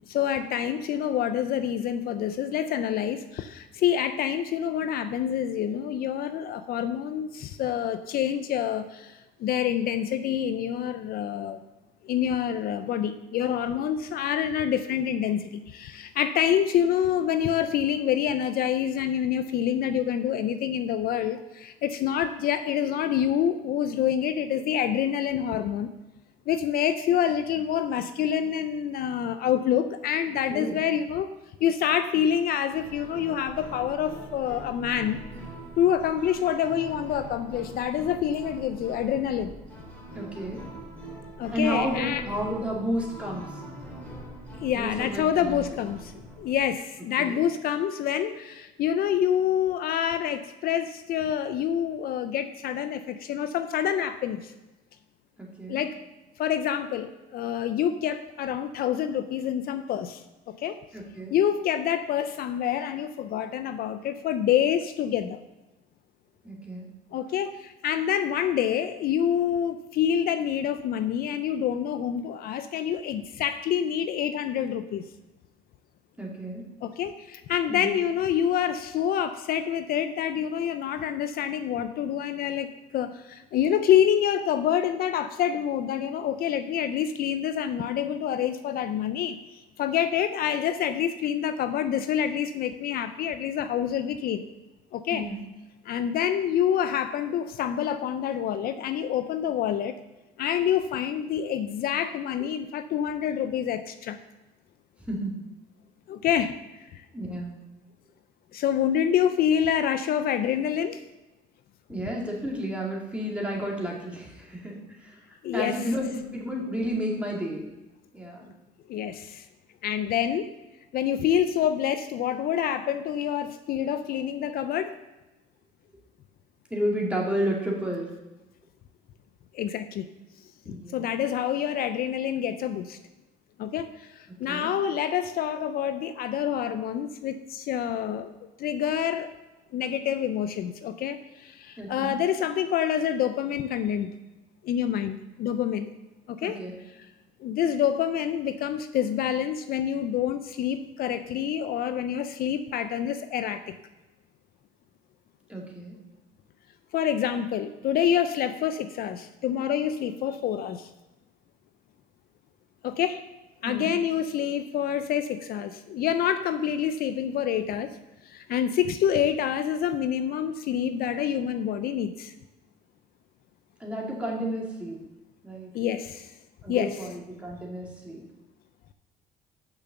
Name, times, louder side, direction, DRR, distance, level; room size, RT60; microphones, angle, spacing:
voice 1, 0.1-11.6 12.0-25.9 26.5-31.3 31.6-35.2 35.8-39.5 41.4-42.3 44.6-46.1 46.4-54.5 55.7-56.0 56.4-60.2 60.5-60.8 61.3-65.4 67.1-75.0 76.8-94.5 94.9-95.2 95.9-99.9 100.4-104.2 106.1-106.6 106.9-107.0 108.5-111.0 115.4-115.9 118.9-119.4 119.8-120.5 120.9-124.9 129.5-130.1 130.7-133.0 133.6-138.3 138.6-139.3 139.7-144.1 144.6-145.9 146.3-146.6 147.4-153.6 156.9-160.9 162.8-163.2 163.6-167.9 168.2-172.3 175.7-176.3 176.7-177.0, left 9 dB, 65° left, 10 dB, 0.5 m, -27 dB
voice 2, 30.5-30.8 40.1-40.6 41.5-43.6 44.7-45.8 47.2-47.4 55.4-55.8 60.9-61.3 66.4-66.9 76.2-76.7 77.7-77.9 95.1-95.4 105.0-105.4 107.1-107.6 111.9-117.7 118.1-118.5 126.7-128.1 130.6-131.1 134.5-134.7 141.8-142.2 146.4-146.8 155.5-156.0 163.6-163.9 173.8-175.0 175.4-175.8 176.6-178.2, equal, 5° right, -3 dB, 2.4 m, -32 dB
sound 1, 32.7-46.6, right 1 dB, 10° left, 2.7 m, -42 dB
6.6 x 6.1 x 6.8 m, 1.0 s
cardioid pair, 110°, 17 cm